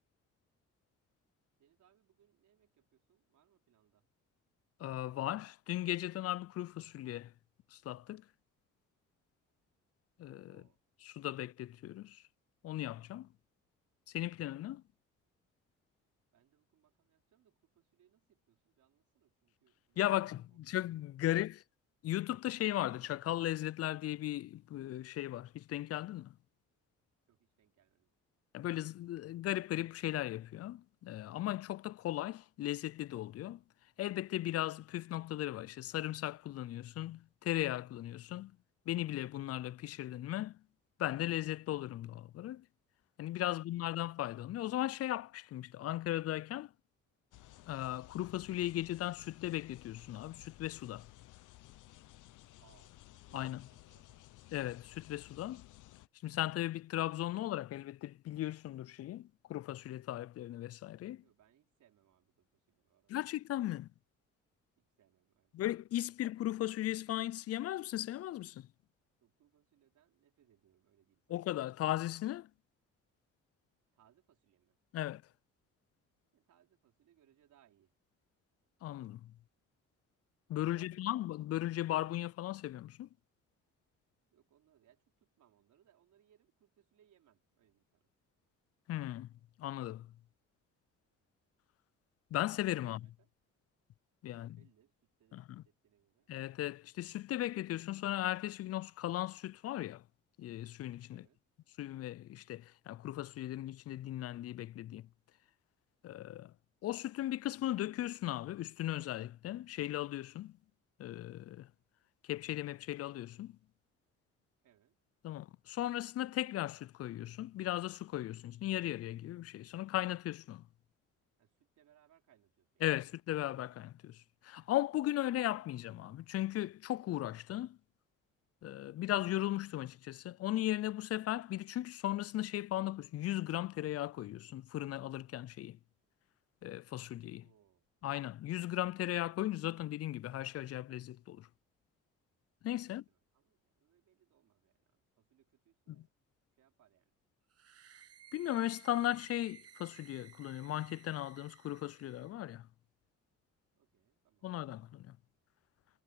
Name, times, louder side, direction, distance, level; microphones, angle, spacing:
voice 1, 1.6-4.1 10.5-10.8 16.3-20.8 27.3-28.1 43.5-44.1 52.6-54.3 61.2-63.3 64.8-65.5 69.2-71.4 73.9-74.8 76.3-78.0 80.7-81.2 84.3-88.1 92.8-93.3 94.3-96.3 101.1-101.4 114.6-115.0 121.4-123.0 137.4-137.9 142.8-146.1 146.6-147.1 153.7-154.6, right 11 dB, 75° right, 4.7 m, -71 dB
voice 2, 4.8-7.3 7.7-8.2 10.2-10.5 11.2-12.2 12.6-13.3 14.1-14.8 20.0-21.6 22.0-26.3 28.5-33.6 34.0-38.5 38.9-40.5 41.0-42.6 43.2-46.7 47.7-51.1 53.3-53.6 54.5-55.7 56.2-61.2 63.1-63.9 65.5-68.7 71.3-72.5 74.9-75.2 78.8-79.3 80.5-83.1 88.9-89.3 89.6-90.1 92.3-93.0 94.2-94.5 96.3-100.0 100.4-101.2 101.8-105.1 106.0-106.5 106.8-110.5 111.0-111.7 112.3-113.5 115.2-120.6 122.8-124.2 124.4-127.8 128.6-135.8 136.6-137.4 138.0-141.5 142.6-143.0 148.3-152.7 154.4-155.2, left 14 dB, 55° left, 0.4 m, -37 dB
sound 1, 47.3-56.1, left 16 dB, 85° left, 0.9 m, -57 dB
sound 2, 147.5-152.3, right 9 dB, 50° right, 1.3 m, -59 dB
cardioid pair, 90°, 30 cm